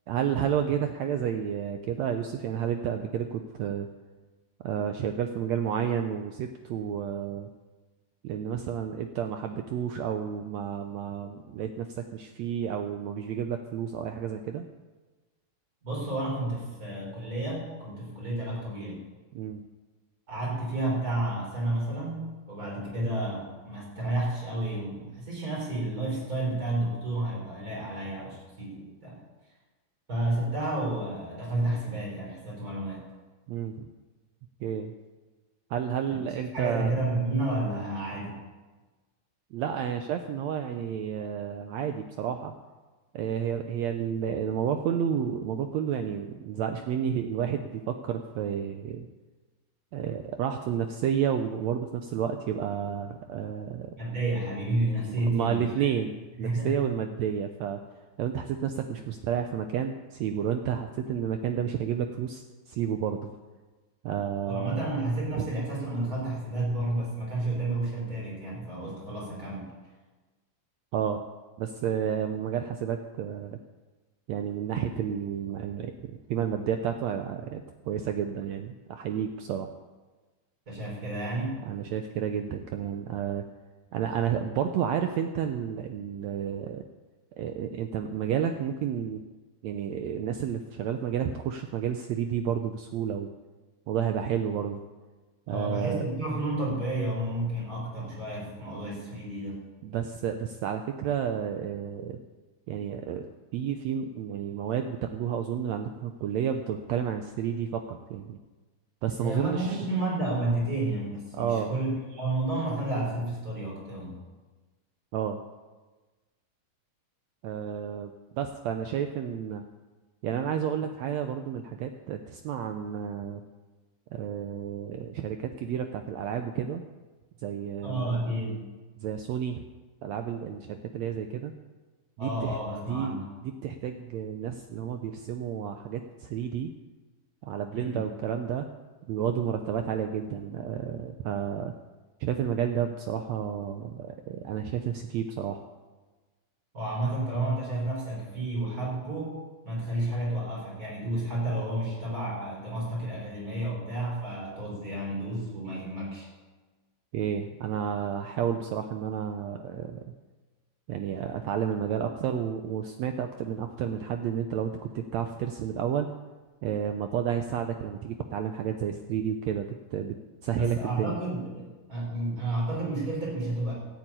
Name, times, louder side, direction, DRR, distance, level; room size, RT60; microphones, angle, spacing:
voice 1, 0.1-3.9 4.6-7.5 8.2-14.7 19.3-19.6 33.5-33.9 34.6-34.9 35.7-36.9 39.5-42.5 43.1-49.1 49.9-53.9 55.0-57.8 58.2-63.3 64.0-64.9 65.4-65.5 70.9-71.2 71.6-73.6 74.3-79.7 81.6-83.4 83.9-86.8 87.4-89.2 89.6-93.3 93.9-94.8 95.5-96.0 99.8-102.2 102.7-103.3 103.5-108.4 109.0-109.8 111.3-111.7 115.1-115.4 117.4-119.6 120.2-123.4 124.1-126.8 127.4-128.2 129.0-129.6 130.0-131.5 132.2-132.6 132.9-133.2 133.6-136.7 137.4-138.7 139.1-141.7 142.2-145.6 157.1-160.0 160.9-166.1 166.6-170.2 170.4-171.2, right 8 dB, 85° right, 6 dB, 1.5 m, -31 dB
voice 2, 15.8-19.0 20.3-29.2 30.1-33.0 36.1-36.2 36.5-38.4 54.0-55.9 56.4-56.8 64.5-69.7 80.7-81.6 95.5-99.6 109.2-114.2 127.8-128.5 132.2-133.2 137.7-138.0 146.7-149.4 149.6-156.3 170.6-173.7, right 2 dB, 25° right, -4 dB, 5.1 m, -31 dB
14.0 x 7.3 x 8.9 m, 1.3 s
omnidirectional pair, 3.9 m